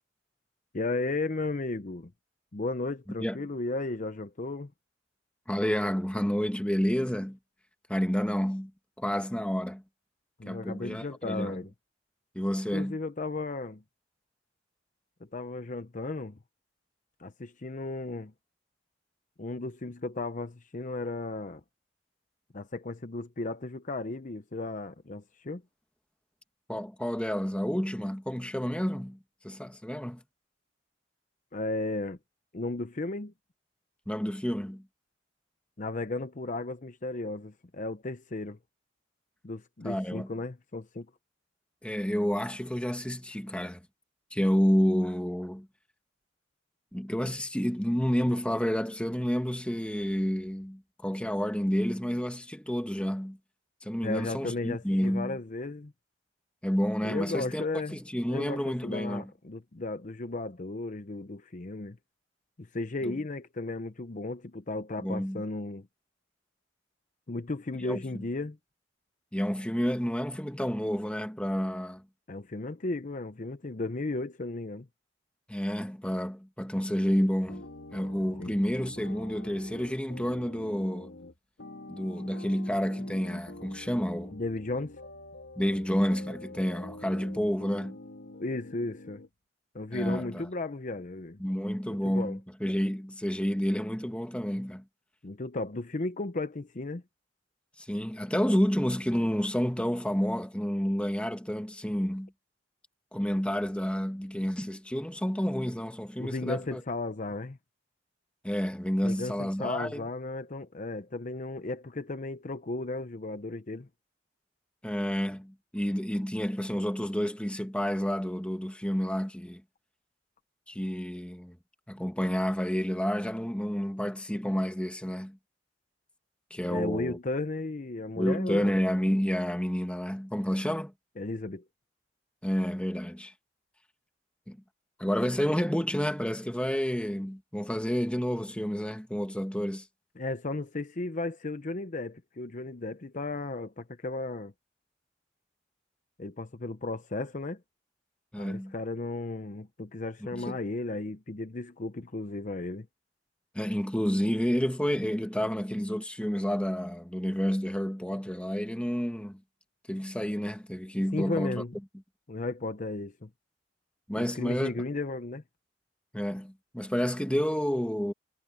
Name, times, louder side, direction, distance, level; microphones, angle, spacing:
voice 1, 0.7-2.1 2.5-4.7 10.4-11.7 12.7-13.8 15.3-16.4 17.2-18.3 19.4-21.6 22.5-25.6 31.5-32.2 32.5-33.3 35.8-38.6 39.4-41.1 54.0-55.9 57.0-58.0 58.3-62.0 62.6-65.9 67.3-68.6 72.3-74.9 78.4-78.6 84.3-84.9 88.4-89.2 89.7-91.4 91.9-92.4 95.2-97.0 106.2-107.6 109.0-113.9 126.7-128.7 131.2-131.6 140.2-144.5 146.2-147.6 148.4-152.9 161.1-161.8 162.3-163.3 164.1-165.4, left 2 dB, 45° left, 0.8 m, -35 dB
voice 2, 5.5-7.4 7.9-8.7 9.0-9.8 10.5-11.6 12.3-13.0 26.7-29.2 29.4-30.2 34.1-34.8 39.8-40.3 41.8-43.8 44.3-45.7 46.9-53.4 53.8-55.4 56.6-57.6 57.9-59.3 63.0-63.2 65.0-65.4 67.8-68.2 69.3-72.0 75.5-77.6 77.9-81.1 81.9-84.4 85.6-88.0 89.9-90.4 91.4-94.8 97.8-102.3 103.1-106.8 108.4-110.1 114.8-119.6 120.7-121.6 121.9-125.4 126.5-127.2 128.2-130.9 132.4-133.3 134.5-134.6 135.0-139.8 148.3-148.7 150.2-150.6 153.5-159.4 159.9-161.6 164.1-164.8 166.1-168.1, equal, 5° left, 1.5 m, -30 dB
sound 1, 77.5-89.3, left 2 dB, 85° left, 1.8 m, -46 dB
head